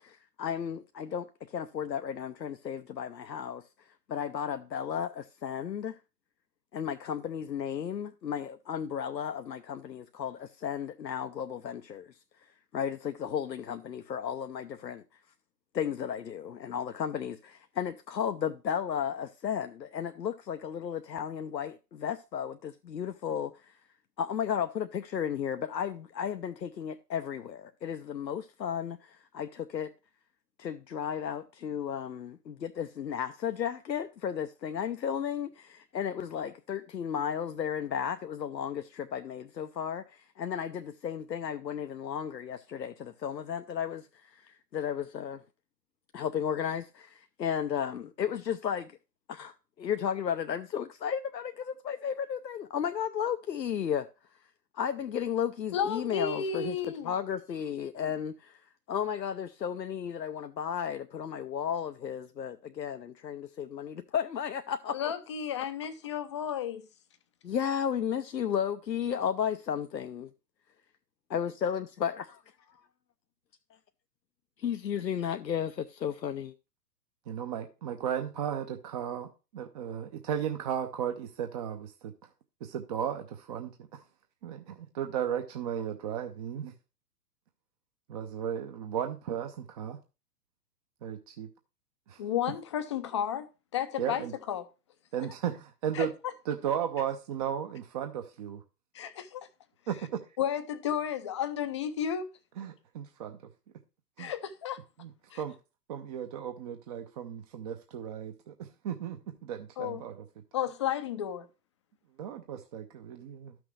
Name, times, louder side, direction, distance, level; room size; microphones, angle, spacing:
voice 1, 0.0-3.6 4.1-6.0 6.7-12.1 12.4-12.5 12.7-15.0 15.7-23.8 24.2-29.9 30.6-45.4 46.1-49.0 49.3-54.1 54.7-56.8 57.0-58.6 58.9-65.1 67.4-70.3 71.3-72.2 74.6-76.5, left 8 dB, 90° left, 0.7 m, -34 dB
voice 2, 55.7-57.1 64.9-66.8 92.2-93.5 93.7-94.7 95.9-96.1 98.9-99.5 100.4-102.3 104.2-104.8 105.3-105.4 109.8-110.0 110.5-111.5, left 8 dB, 20° left, 0.4 m, -32 dB
voice 3, 77.3-82.3 82.6-84.0 84.4-86.7 88.1-90.0 91.0-91.5 92.1-92.2 92.5-92.6 94.0-94.3 95.1-96.1 96.5-98.6 99.9-100.4 102.6-103.4 104.2-104.3 105.0-105.5 105.9-110.3 112.2-113.6, right 9 dB, 25° right, 0.6 m, -35 dB
12.5 x 6.1 x 3.1 m
figure-of-eight pair, 120°, 49 cm